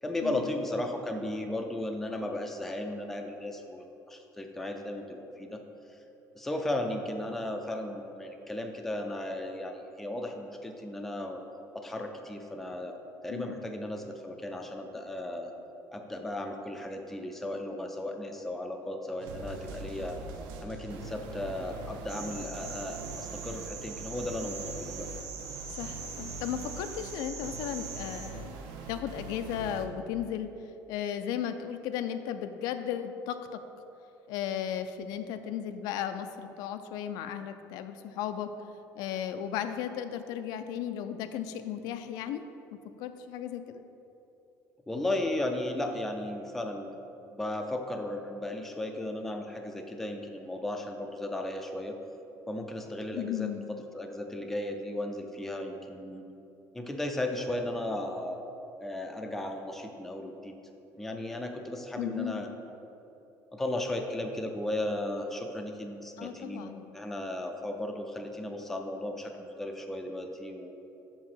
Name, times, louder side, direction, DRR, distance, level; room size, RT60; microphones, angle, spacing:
voice 1, 0.0-5.6 5.9-6.0 6.3-11.4 11.7-13.0 13.2-15.5 15.9-20.2 20.6-25.1 44.9-46.9 47.3-52.0 52.5-56.2 56.7-58.4 58.8-60.5 61.0-62.5 63.5-70.7, left 1 dB, 5° left, 3 dB, 0.4 m, -35 dB
voice 2, 13.3-13.7 25.7-28.5 28.9-30.5 30.9-33.6 34.3-38.5 38.9-42.4 43.0-43.8 53.1-53.7 62.0-62.4 66.2-66.9, left 9 dB, 70° left, 9 dB, 0.4 m, -35 dB
sound 1, 19.2-29.9, right 3 dB, 85° right, 0.7 m, -43 dB
sound 2, 22.1-28.3, right 5 dB, 60° right, 1.0 m, -42 dB
6.8 x 4.7 x 5.6 m, 2.9 s
cardioid pair, 175°, 7 cm